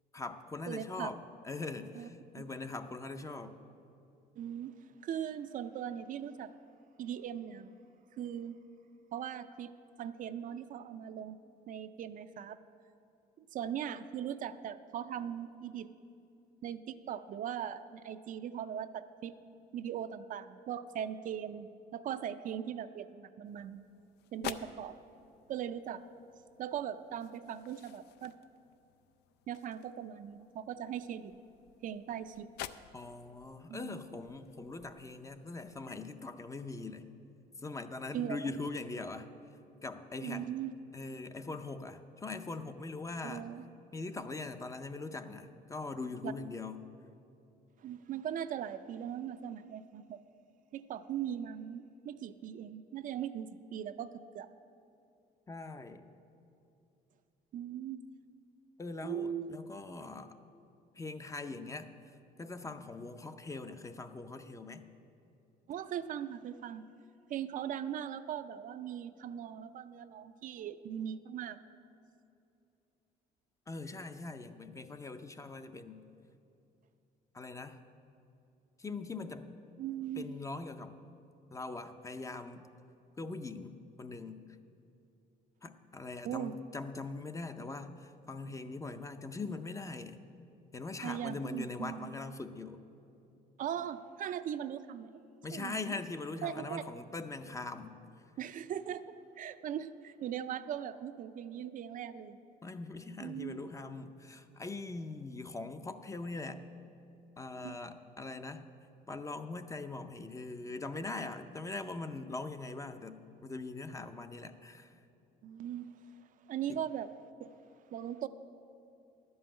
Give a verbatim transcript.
ผับคนน่าจะชอบอยู่ในผับเอออืมเหมือนในผับคนเขาจะชอบอืมคือส่วนตัวเนี่ยที่รู้จัก อี ดี เอ็ม เนี่ยคือเพราะว่าคลิปคอนเทนต์เนาะที่เขาเอามาลงในเกม Minecraft ส่วนเนี่ยคือรู้จักแต่เขาทำอีดิทใน TikTok หรือว่าใน ไอ จี ที่เขาแบบว่าตัดคลิปวิดีโอต่างๆพวกแฟนเกมแล้วก็ใส่เพลงที่แบบเบียดหนักมันๆเป็นเพลงประกอบก็เลยรู้จักแล้วก็แบบตามไปฟังต้นฉบับก็แนวทางก็ประมาณนี้เขาก็จะให้เครดิตเพลงใต้คลิปอ๋อเออผมผมรู้จักเพลงเนี้ยตั้งแต่สมัยที่ตอกยังไม่มีเลยสมัยตอนนั้นดู จริงเหรอ YouTube อย่างเดียวอะกับ อื iPad มเออ iPhone หกอะช่วง iPhone หกไม่รู้ว่าอ๋อมี TikTok หรือยังแต่ตอนนั้นยังไม่รู้จักนะก็ดู หลั YouTube อย่างเดียวมันก็น่าจะหลายปีแล้วมั้งคะสมัยแรกมาแบบทิกตอกเพิ่งมีมาไม่กี่ปีเองน่าจะยังไม่ถึงสิบปีแล้วก็เกือบใช่ๆอืมเออแล้วแล้วก็เพลงไทยอย่างเงี้ยก็จะฟังของวงค็อกเทลเนี่ยเคยฟังวงค็อกเทลไหมอ๋อเคยฟังค่ะเคยฟังเพลงเขาดังมากแล้วก็แบบว่ามีทำนองแล้วก็เนื้อร้องที่ยูนิคมากเออใช่ใช่อย่างเป็นเพลงค็อกเทลที่ชอบก็จะเป็นอะไรนะที่ที่มันจะๆอืเป็นมร้องเกี่ยวกับเราอะพยายามเพื่อผู้หญิงคนหนึ่ง พะอะไรอะโอ้จำจำจำไม่ได้แต่ว่าฟังเพลงนี้บ่อยมากจำชื่อมันไม่ได้เห็นว่าฉากมันพยายามจะเหมือนอยู่ในวัดมันกำลังฝึกอยู่อ๋อห้านาทีบรรลุธรรมไหมไม่ใช่ใช่ไหมห้านาทีบรรลุธรรมอันนั้นใช่ใช่ มันของเติ้ลแมงคาม มันอยู่ในวัดก็แบบนึกถึงเพลงนี้เป็นเพลงแรกเลยไม่ไม่ใช่ห้าอืนาทีบรรลุธรรมมไอของค็อกเทลนี่แหละเอ่ออะไรนะวันลองหัวใจหมอบให้เธอจำไม่ได้อะจำไม่ได้ว่ามันร้องยังไงบ้างแต่มันจะมีเนื้อหาประมาณนี้แหละอืมอันนี้ก็แบบบอกตรง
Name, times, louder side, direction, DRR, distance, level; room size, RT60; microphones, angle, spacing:
voice 1, 0.1-3.6 32.9-37.0 37.6-39.3 39.8-40.5 40.9-43.5 43.9-46.8 55.5-56.1 58.8-60.4 61.0-61.9 62.4-64.8 73.7-76.0 77.3-77.8 78.8-79.5 80.2-81.0 81.5-82.7 83.2-84.5 85.6-90.2 90.7-92.8 95.4-98.0 102.6-106.6 107.4-108.7 109.1-114.9 116.7-116.8, left 3 dB, 20° left, 9 dB, 0.5 m, -42 dB
voice 2, 0.7-1.1 1.9-2.1 2.3-2.4 4.4-4.7 5.0-6.5 7.0-7.7 8.2-8.6 9.1-9.7 10.0-11.4 11.7-12.6 13.5-15.9 16.6-19.3 19.7-23.8 24.3-24.9 25.5-26.0 26.6-28.3 29.5-31.3 31.8-32.5 33.7-34.0 38.1-38.5 40.2-40.7 43.2-43.6 46.2-46.3 47.8-50.2 50.7-54.5 57.5-58.0 59.0-59.6 65.7-66.8 67.3-71.6 79.8-80.4 86.2-86.5 91.0-92.1 93.6-95.2 95.5-95.9 96.4-96.8 98.4-99.0 99.4-102.4 103.2-103.6 107.6-107.8 115.4-115.9 116.5-117.1 117.4-117.5 117.9-118.3, right 9 dB, 50° right, 11 dB, 0.4 m, -39 dB
sound 1, 23.4-35.9, left 10 dB, 80° left, 0.4 m, -51 dB
11.5 x 5.5 x 8.7 m, 2.7 s
cardioid pair, 110°, 17 cm